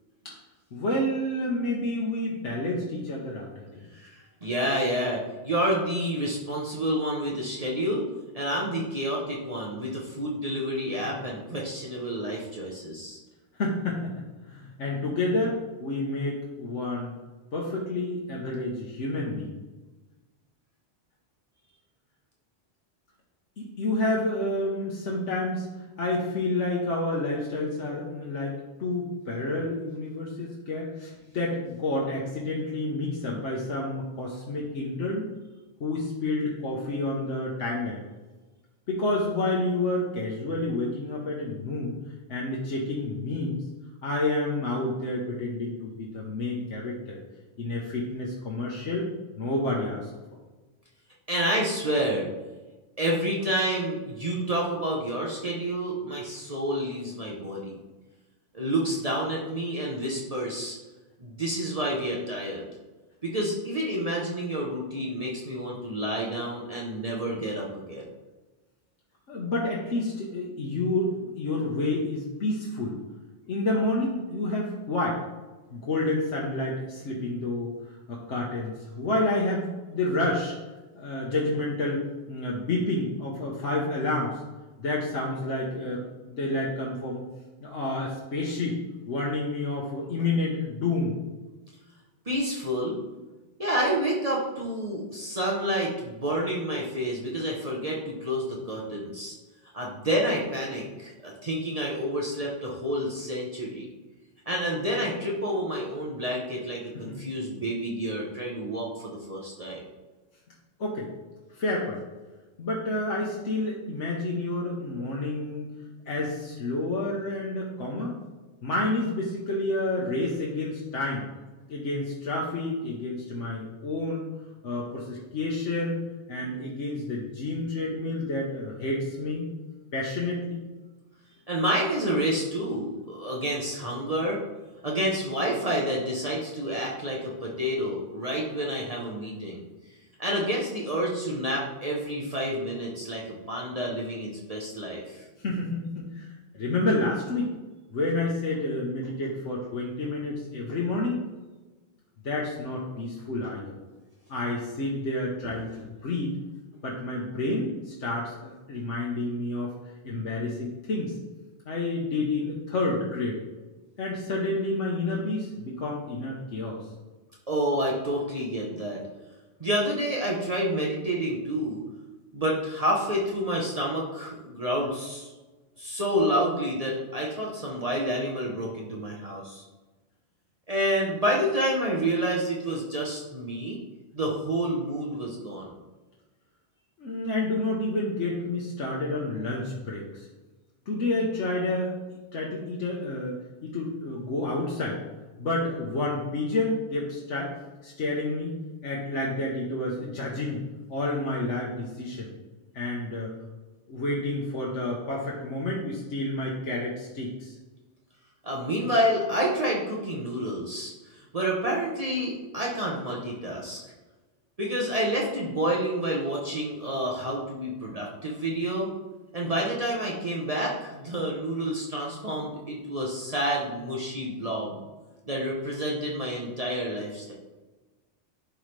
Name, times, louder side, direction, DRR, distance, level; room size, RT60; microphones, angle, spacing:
voice 1, 0.7-3.7 11.0-11.1 13.5-14.1 14.5-17.1 17.5-19.6 23.6-25.7 26.0-35.3 35.8-38.0 38.9-42.0 42.3-43.6 44.0-47.2 47.6-49.1 49.4-50.1 69.3-73.0 73.5-75.2 75.7-80.5 80.9-84.4 84.8-87.2 87.6-88.8 89.1-91.1 106.9-107.2 110.8-111.1 111.5-112.0 112.6-115.7 116.1-118.1 118.6-121.2 121.7-124.3 124.6-126.0 126.3-129.5 129.9-130.6 145.4-147.5 147.9-151.2 152.2-153.7 154.3-156.4 156.8-159.7 160.0-161.2 161.6-163.4 164.0-166.8 187.0-190.3 190.9-195.0 195.4-197.5 197.8-198.5 198.8-200.6 200.9-202.3 202.7-203.3 203.9-207.6, left 2 dB, 90° left, -3 dB, 1.4 m, -29 dB
voice 2, 4.4-8.1 8.3-13.2 51.3-52.3 53.0-57.8 58.5-60.8 61.2-62.7 63.2-68.1 92.3-93.0 93.6-99.3 99.7-103.9 104.5-109.8 131.5-134.4 134.8-139.6 140.2-145.2 167.5-169.0 169.6-171.8 172.3-175.3 175.8-179.6 180.7-183.8 184.1-185.7 208.4-213.8 214.6-218.9 219.3-224.8 225.3-227.3, equal, 35° right, -3 dB, 1.0 m, -29 dB
11.5 x 3.9 x 3.3 m, 1.2 s
omnidirectional pair, 1.2 m